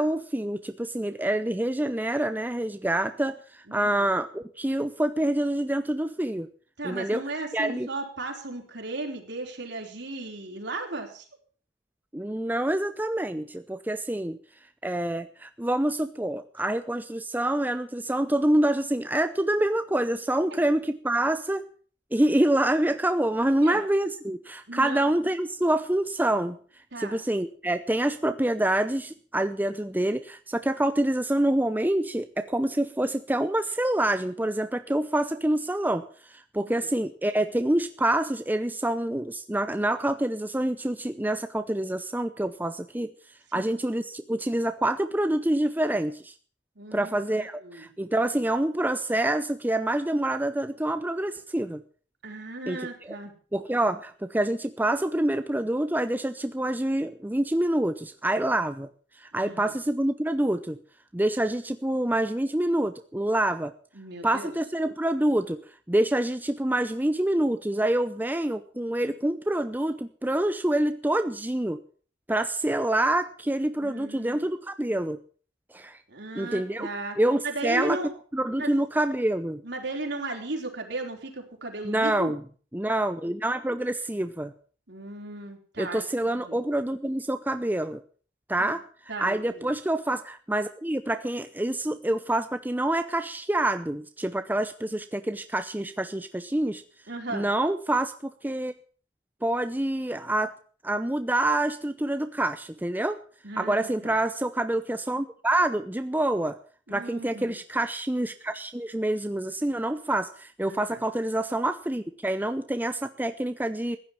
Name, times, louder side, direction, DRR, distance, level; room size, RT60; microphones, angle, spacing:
voice 1, 0.0-6.5 6.8-7.2 7.5-7.9 12.1-14.4 14.8-21.6 22.1-26.6 27.0-43.1 43.5-46.3 46.9-51.8 52.7-52.8 53.1-53.2 53.5-58.9 59.2-60.8 61.1-63.7 64.2-65.6 65.9-71.8 72.3-75.2 75.7-76.0 76.4-76.9 77.2-78.0 78.3-79.6 81.8-82.4 82.7-84.5 85.8-88.0 88.5-88.8 89.2-96.8 97.3-98.7 99.4-100.5 100.8-103.2 103.6-106.6 106.9-114.0, right 1 dB, 10° right, 9 dB, 0.7 m, -26 dB
voice 2, 3.7-4.1 6.8-11.3 20.5-20.6 23.6-23.8 24.7-25.0 26.9-27.2 43.5-43.7 46.8-47.9 52.2-53.3 59.3-59.7 63.9-64.5 73.8-74.4 76.1-77.2 77.4-78.1 78.6-78.7 79.6-82.3 84.9-86.0 86.4-86.6 88.6-88.7 89.1-89.7 97.1-97.5 103.4-104.2 106.9-107.6 110.6-111.0, right 2 dB, 60° right, 2 dB, 4.2 m, -36 dB
15.5 x 11.0 x 7.3 m, 0.43 s
head